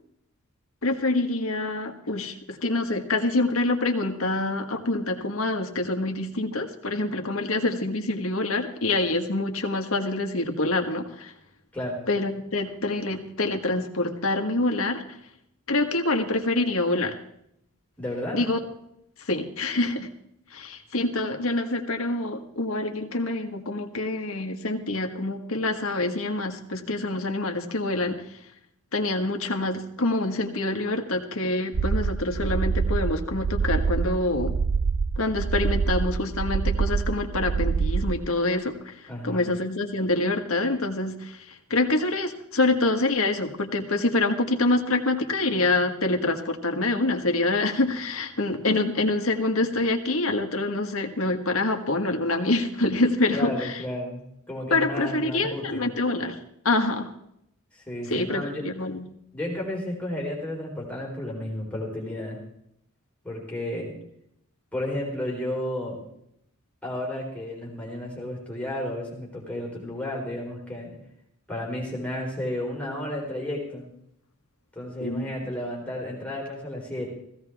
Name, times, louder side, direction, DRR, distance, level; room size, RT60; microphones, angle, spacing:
voice 1, 0.8-11.3 12.1-15.0 15.7-17.2 18.3-18.6 19.2-20.1 20.5-28.2 28.9-34.6 35.2-53.8 54.7-56.4 56.6-57.1 58.1-59.0 75.0-75.3, left 2 dB, 70° left, 5 dB, 1.5 m, -26 dB
voice 2, 18.0-18.4 39.1-39.4 53.3-54.2 54.5-55.9 57.7-58.6 59.3-62.4 63.2-63.9 64.7-66.0 66.8-71.0 71.5-73.9 74.8-77.1, left 1 dB, 5° left, -3 dB, 3.8 m, -32 dB
sound 1, 31.7-38.2, right 5 dB, 75° right, 0.7 m, -25 dB
16.5 x 16.0 x 3.5 m, 0.74 s
head